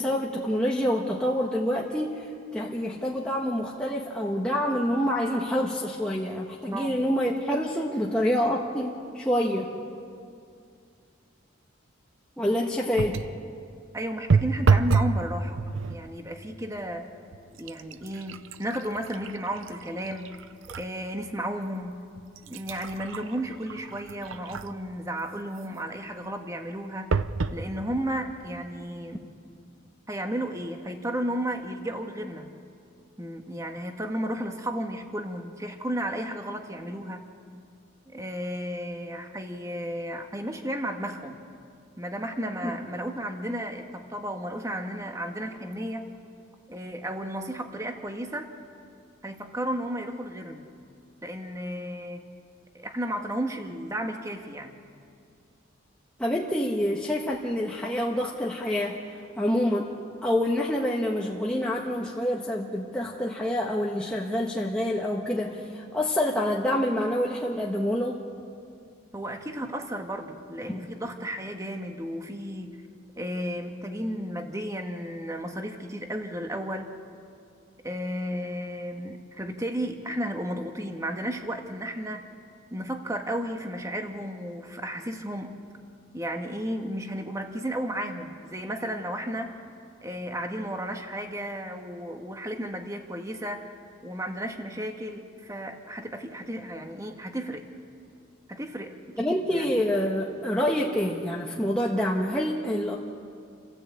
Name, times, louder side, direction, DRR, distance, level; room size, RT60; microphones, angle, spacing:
voice 1, 0.0-2.3 2.5-9.7 12.4-13.2 42.6-42.7 56.2-59.0 59.4-59.9 60.2-68.2 70.7-70.8 99.2-103.0, left 1 dB, 5° left, -3 dB, 1.2 m, -27 dB
voice 2, 6.7-7.0 13.9-15.6 15.9-17.1 17.6-20.3 20.8-22.0 22.4-27.1 27.5-29.2 30.1-32.5 33.2-37.3 38.1-41.4 42.0-46.1 46.7-48.5 49.2-50.6 51.2-52.2 52.7-54.7 69.1-72.8 73.2-77.0 77.8-82.2 82.7-85.6 86.1-89.6 90.0-93.7 94.0-97.7 98.5-99.7, equal, 15° right, 4 dB, 1.4 m, -33 dB
Drinks being poured, 12.9-13.4 14.3-15.2 15.5-16.0 16.8-16.9 17.3-20.9 21.4-21.5 22.2-24.9 27.1-27.6 28.3-28.4 28.6-28.7, right 5 dB, 85° right, 0.7 m, -28 dB
28.5 x 14.0 x 8.4 m, 2.4 s
head